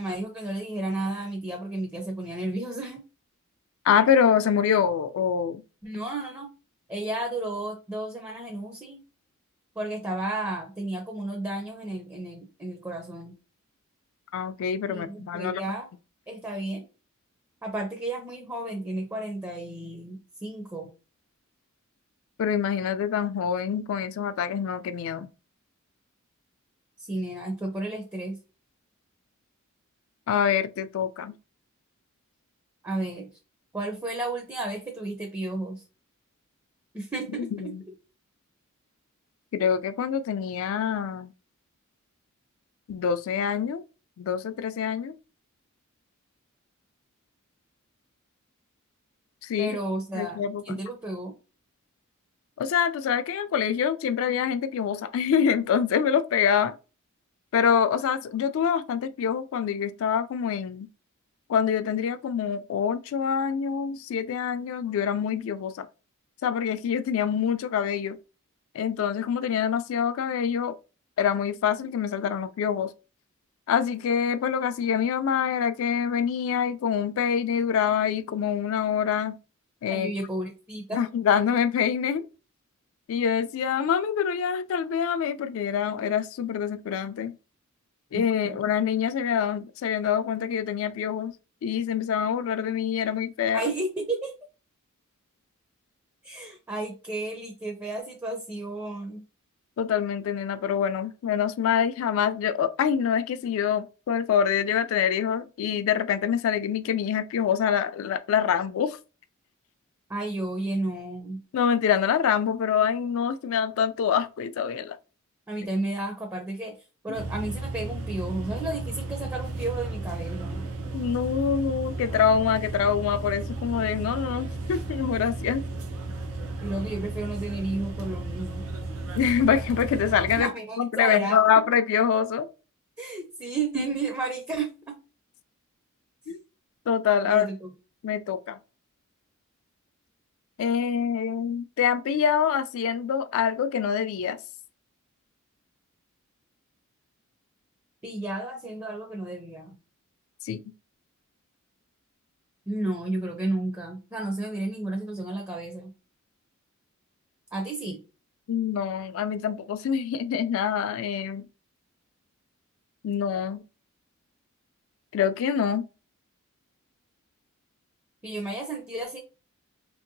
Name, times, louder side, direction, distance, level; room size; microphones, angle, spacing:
voice 1, 0.0-3.0 5.8-6.5 6.9-9.0 9.8-13.3 14.9-15.9 16.3-16.8 17.6-20.9 27.0-28.4 32.8-33.3 33.7-35.8 36.9-37.9 49.6-51.3 79.9-81.1 88.1-88.6 93.5-94.3 96.2-99.2 110.1-111.4 115.5-116.8 117.0-120.6 126.6-128.7 130.4-131.4 133.0-134.9 137.3-137.7 148.0-149.8 152.7-155.9 157.5-158.0 168.2-169.2, right 2 dB, 15° right, 0.4 m, -32 dB
voice 2, 3.9-5.6 14.3-15.6 22.4-25.3 30.3-31.4 37.4-37.8 39.5-41.3 42.9-43.8 44.2-45.1 49.4-49.8 50.1-50.8 52.6-56.8 57.5-60.9 61.5-65.9 66.4-68.2 68.7-70.8 71.2-72.9 73.7-79.4 79.8-80.1 80.9-82.2 83.1-87.4 88.1-91.3 91.6-93.6 99.8-109.0 111.5-115.0 120.9-125.6 129.1-130.5 130.8-132.5 136.3-136.4 136.9-137.5 138.0-138.6 140.6-144.4 150.4-150.6 158.5-161.4 163.0-163.6 165.1-165.9, left 7 dB, 65° left, 0.3 m, -25 dB
sound 1, 117.1-130.4, right 2 dB, 90° right, 0.5 m, -34 dB
2.9 x 2.7 x 2.6 m
head